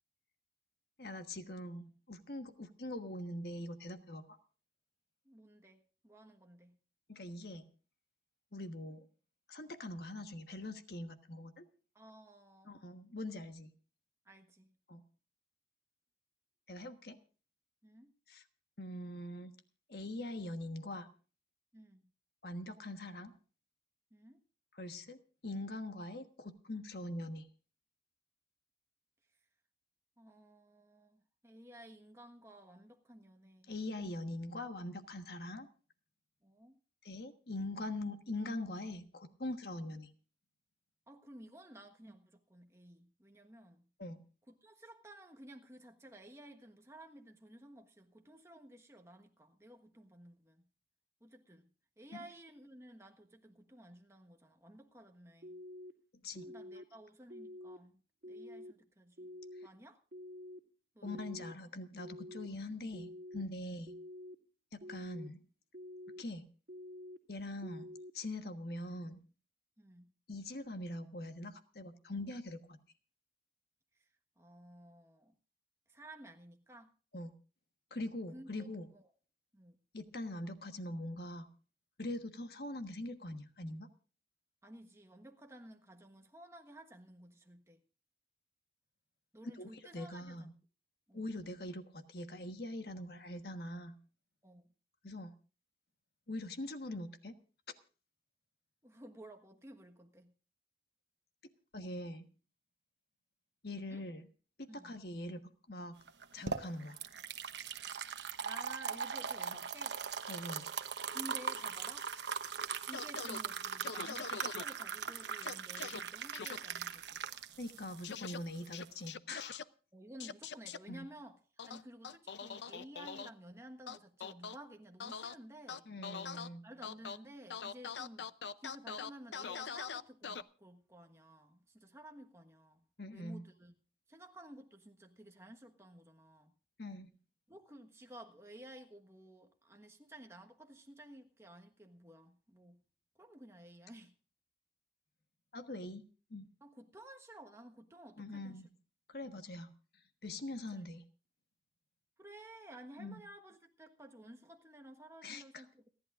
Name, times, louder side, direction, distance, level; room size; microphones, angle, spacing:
voice 1, 1.0-4.4 7.1-7.7 8.5-9.0 9.5-11.6 12.6-13.7 14.9-15.0 16.7-17.2 18.3-18.4 18.8-19.5 19.9-21.1 22.4-23.3 24.7-27.5 33.7-35.7 37.0-40.1 44.0-44.2 56.2-56.5 61.0-63.9 64.7-65.4 66.2-66.5 67.3-67.9 68.1-69.2 70.3-72.8 77.1-77.3 77.9-78.9 79.9-81.5 82.0-83.9 89.5-90.5 91.1-94.0 95.0-95.3 96.3-97.4 101.7-102.3 103.6-104.3 104.6-105.9 106.3-107.0 109.5-109.6 110.3-110.7 117.6-119.6 120.9-121.1 125.9-126.6 133.0-133.4 136.8-137.1 145.5-146.0 146.3-146.5 148.2-148.7 149.1-149.7 150.2-151.0 153.0-153.2 155.2-155.6, left 1 dB, 60° left, 1.3 m, -43 dB
voice 2, 5.2-6.8 11.9-12.8 14.2-14.7 17.8-18.1 21.7-22.0 24.1-24.4 30.2-34.2 36.4-36.8 41.1-43.9 44.5-50.7 51.2-51.7 52.0-55.6 56.4-59.3 59.6-60.0 60.9-61.2 63.6-63.8 69.8-70.1 74.0-74.1 74.4-75.4 75.9-76.9 78.3-78.7 78.9-79.0 79.5-79.8 84.6-87.8 89.3-90.5 91.1-91.3 94.4-94.7 98.8-100.3 103.9-104.0 104.7-105.0 108.4-110.0 111.1-112.1 112.8-117.2 119.9-121.4 121.7-125.9 126.6-133.7 134.1-136.5 137.5-142.8 143.2-144.1 146.6-148.6 149.2-149.4 150.8-150.9 152.2-155.9, right 1 dB, 15° right, 1.3 m, -54 dB
sound 1, 55.4-55.9 56.4-56.8 57.3-57.8 58.2-58.7 59.2-59.7 60.1-60.6 61.0-61.5 62.0-62.5 62.9-63.4 63.9-64.3 64.8-65.3 65.7-66.2 66.7-67.2 67.6-68.1, left 1 dB, 65° right, 2.4 m, -48 dB
sound 2, 106.1-119.1, right 6 dB, 80° right, 1.0 m, -40 dB
sound 3, 112.9-113.4 113.8-114.6 115.4-116.0 116.3-116.6 118.0-118.4 118.7-119.6 120.2-120.8 121.6-123.3 123.9-124.6 125.0-125.3 125.7-126.5 126.8-127.2 127.5-130.4, left 6 dB, 85° left, 0.6 m, -43 dB
30.0 x 11.0 x 2.5 m
head